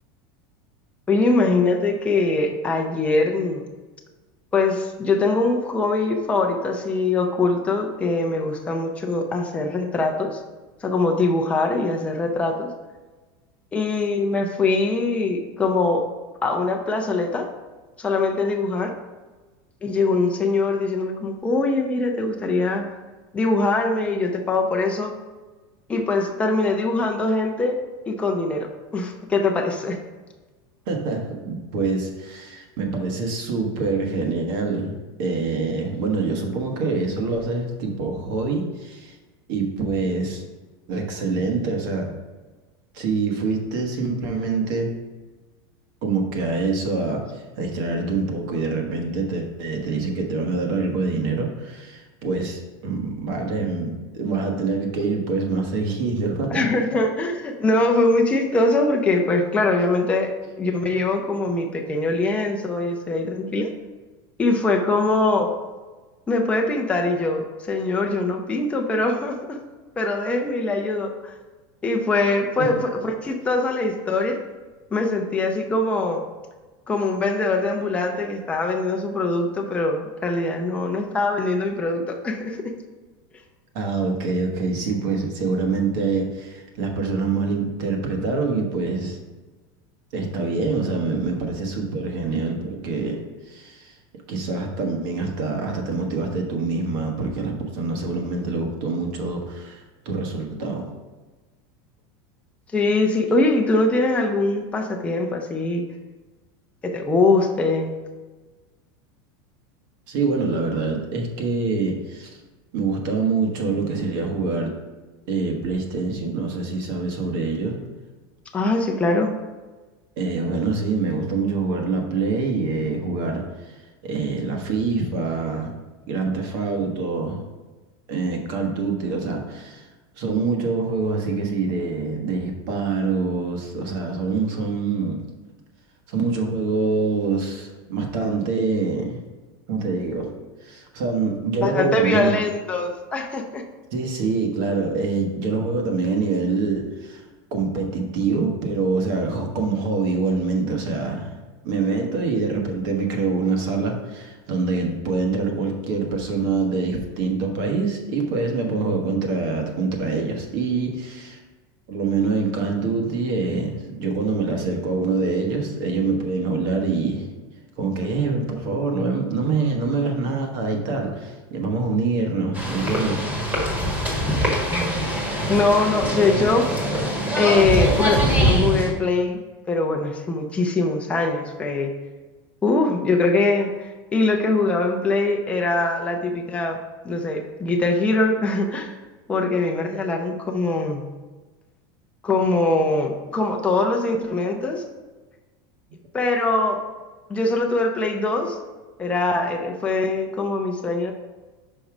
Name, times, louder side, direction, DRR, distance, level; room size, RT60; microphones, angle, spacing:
voice 1, 1.1-3.6 4.5-10.4 10.8-12.7 13.7-16.0 16.4-17.5 18.0-18.9 19.8-22.8 23.3-25.1 25.9-27.8 28.1-30.0 56.5-60.3 60.6-63.7 64.4-65.5 66.3-69.6 70.0-71.3 71.8-74.4 74.9-76.2 76.9-82.7 102.7-105.8 106.8-107.9 118.5-119.3 141.6-143.6 175.5-176.7 177.4-179.4 179.7-181.9 182.6-186.8 187.0-188.9 189.3-191.1 192.2-194.8 196.1-196.8 197.3-198.6 199.0-201.1, left 3 dB, 10° left, 2 dB, 0.6 m, -22 dB
voice 2, 30.9-39.2 39.5-40.4 40.9-42.1 42.9-44.9 46.0-56.7 66.5-66.6 72.6-72.7 83.7-89.2 90.1-93.2 93.5-93.9 94.3-100.9 110.1-112.4 112.7-114.8 115.3-117.8 120.2-123.7 124.0-125.7 126.1-127.4 128.1-129.9 130.2-135.2 136.1-139.2 139.7-140.3 140.6-142.3 143.9-147.2 147.5-151.3 151.6-161.4 161.9-167.3 167.8-173.2, right 4 dB, 60° right, 2 dB, 1.3 m, -25 dB
sound 1, 172.5-178.9, equal, 15° right, 1.3 m, -23 dB
5.4 x 4.6 x 4.9 m, 1.2 s
supercardioid pair, 160°, 12 cm